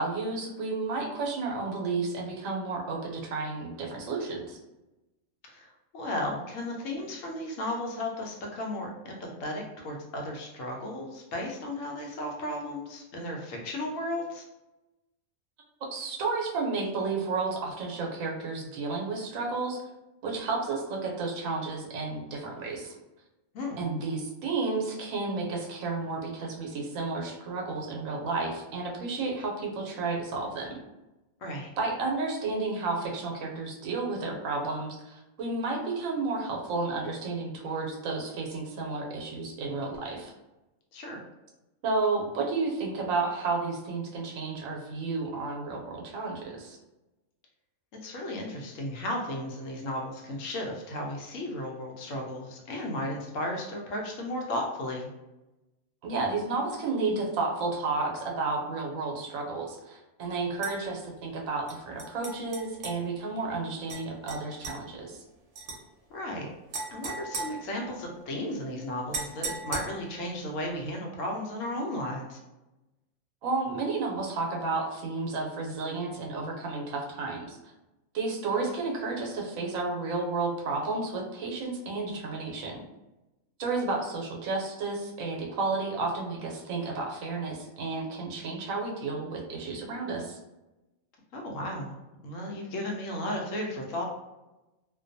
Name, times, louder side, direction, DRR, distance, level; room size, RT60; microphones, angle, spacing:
voice 1, 0.0-4.6 15.9-19.8 20.2-22.9 23.8-30.8 31.8-40.3 41.8-46.8 56.0-65.2 73.4-77.6 78.1-82.8 83.6-90.4, right 3 dB, 85° right, 0 dB, 1.0 m, -32 dB
voice 2, 5.5-14.4 23.5-23.8 31.4-31.7 40.9-41.2 48.0-55.1 66.1-66.5 66.9-72.4 91.3-91.9 92.2-94.0, left 1 dB, 75° left, 0 dB, 1.0 m, -34 dB
sound 1, 60.6-60.8 61.7-63.0 63.9-64.0 64.3-64.8 65.6-65.8 66.7-68.2 69.1-70.2, right 3 dB, 65° right, 0.9 m, -37 dB
2.5 x 2.2 x 2.6 m, 1.0 s
omnidirectional pair, 1.4 m